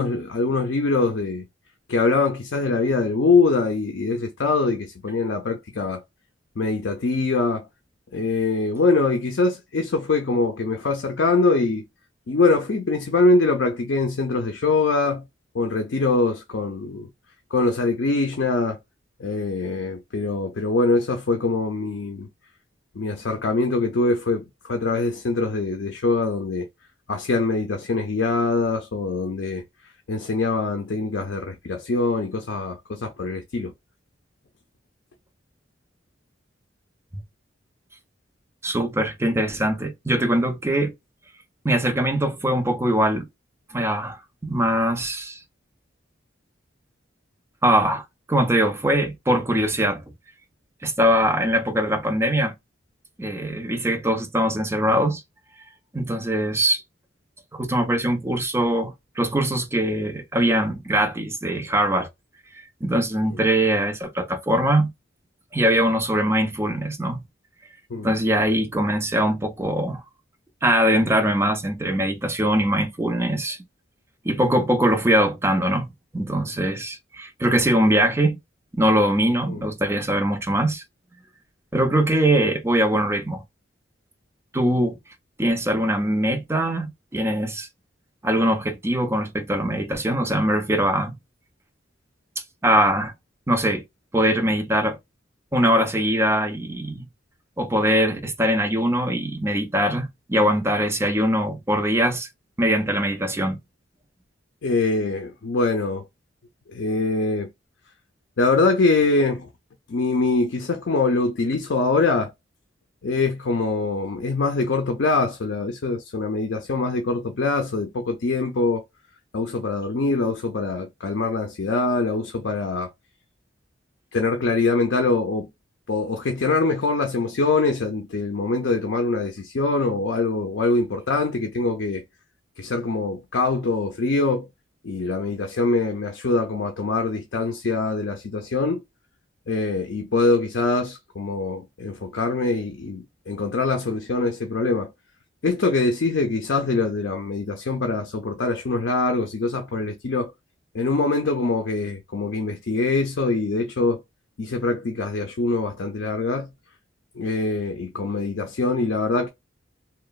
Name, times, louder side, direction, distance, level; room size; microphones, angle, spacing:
voice 1, 0.0-1.4 1.9-6.0 6.6-7.6 8.1-11.8 12.3-15.3 15.5-17.1 17.5-18.8 19.2-22.3 22.9-26.7 27.1-29.6 30.1-33.7 67.9-68.1 79.5-79.6 104.6-106.1 106.7-107.5 108.4-109.5 109.9-112.3 113.0-118.8 119.3-122.9 124.1-125.5 125.9-132.0 132.6-134.5 134.8-138.8 139.5-144.9 145.4-150.3 150.7-154.0 154.4-156.5 157.2-159.3, left 3 dB, 60° left, 0.5 m, -23 dB
voice 2, 38.6-40.9 41.6-43.3 43.7-45.4 47.6-48.0 48.3-50.0 50.8-52.5 53.2-55.2 55.9-56.8 57.5-62.1 62.8-64.9 65.5-67.2 68.0-70.0 70.6-73.6 74.2-75.9 76.1-78.4 78.7-80.8 81.7-83.4 84.5-85.0 85.4-87.7 88.2-91.2 92.6-93.1 93.5-93.8 94.1-95.0 95.5-97.1 97.6-102.3 102.6-103.6, right 1 dB, 15° right, 0.5 m, -22 dB
2.9 x 2.1 x 2.3 m
head